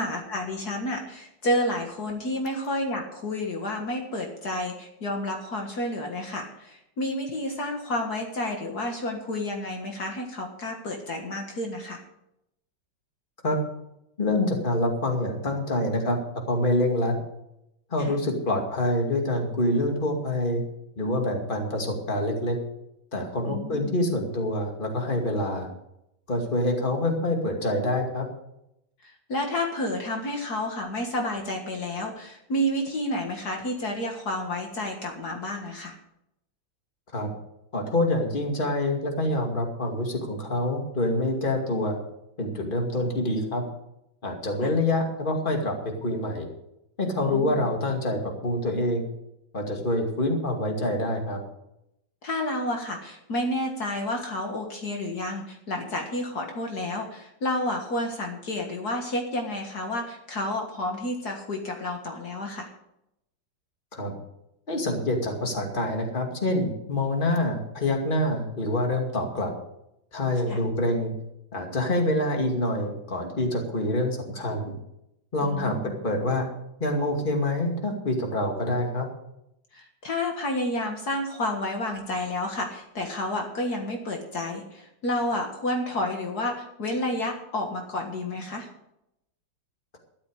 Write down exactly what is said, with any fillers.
ค่ะแต่ดิฉันน่ะเจอหลายคนที่ไม่ค่อยอยากคุยหรือว่าไม่เปิดใจยอมรับความช่วยเหลือเลยค่ะมีวิธีสร้างความไว้ใจหรือว่าชวนคุยยังไงไหมคะให้เขากล้าเปิดใจมากขึ้นนะคะครับเริ่มจากการรับฟังอย่างตั้งใจนะครับแล้วก็ไม่เร่งรัดถ้ารู้สึกค่ะปลอดภัยด้วยการคุยเรื่องทั่วไปหรือว่าแบ่งปันประสบการณ์เล็กๆแต่เคารอืพพื้นที่มส่วนตัวแล้วก็ให้เวลาก็ช่วยให้เขาค่อยๆเปิดใจได้ครับ แล้วถ้าเผลอทำให้เขาค่ะไม่สบายใจไปแล้วมีวิธีไหนไหมคะที่จะเรียกความไว้ใจกลับมาบ้างอะค่ะครับขอโทษอย่างจริงใจและก็ยอมรับความรู้สึกของเขาโดยไม่แก้ตัวเป็นจุดเริ่มต้นที่ดีครับอาจจะเว้นระค่ะยะแล้วก็ค่อยกลับไปคุยใหม่ให้เขารู้ว่าเราตั้งใจปรับปรุงตัวเองก็จะช่วยฟื้นความไว้ใจได้ครับ ถ้าเราอะค่ะไม่แน่ใจว่าเขาโอเคหรือยังหลังจากที่ขอโทษแล้วเราอะควรสังเกตหรือว่าเช็คยังไงคะว่าเขาอะพร้อมที่จะคุยกับเราต่อแล้วอะค่ะครับให้สังเกตจากภาษากายนะครับเช่นมองหน้าพยักหน้าหรือว่าเริ่มตอบกลับถ้ายังดูเกรงอาจจะให้เวลาอีกหน่อยก่อนที่จะคุยเรื่องสำคัญลองถามเปิดๆว่ายังโอเคไหมถ้าคุยกับเราก็ได้ครับ ถ้าพยายามสร้างความไว้วางใจแล้วค่ะแต่เขาอะก็ยังไม่เปิดใจเราอะควรถอยหรือว่าเว้นระยะออกมาก่อนดีไหมคะ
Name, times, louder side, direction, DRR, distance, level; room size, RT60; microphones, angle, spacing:
voice 1, 0.0-12.0 18.0-18.2 23.4-24.0 29.0-35.9 44.6-44.7 47.2-47.7 52.2-62.7 70.5-70.6 75.4-76.0 79.7-88.7, left 1 dB, 60° left, 2 dB, 2.2 m, -30 dB
voice 2, 14.2-16.2 16.5-17.2 17.9-20.6 21.0-22.6 23.1-25.7 26.3-28.2 37.1-37.3 37.7-42.0 42.4-43.6 44.2-46.5 47.0-49.0 49.5-51.4 63.9-64.1 64.7-69.5 70.1-71.1 71.5-74.7 75.3-76.5 76.8-79.1, left 1 dB, 30° left, 2 dB, 2.5 m, -26 dB
13.0 x 12.0 x 4.8 m, 0.81 s
omnidirectional pair, 1.9 m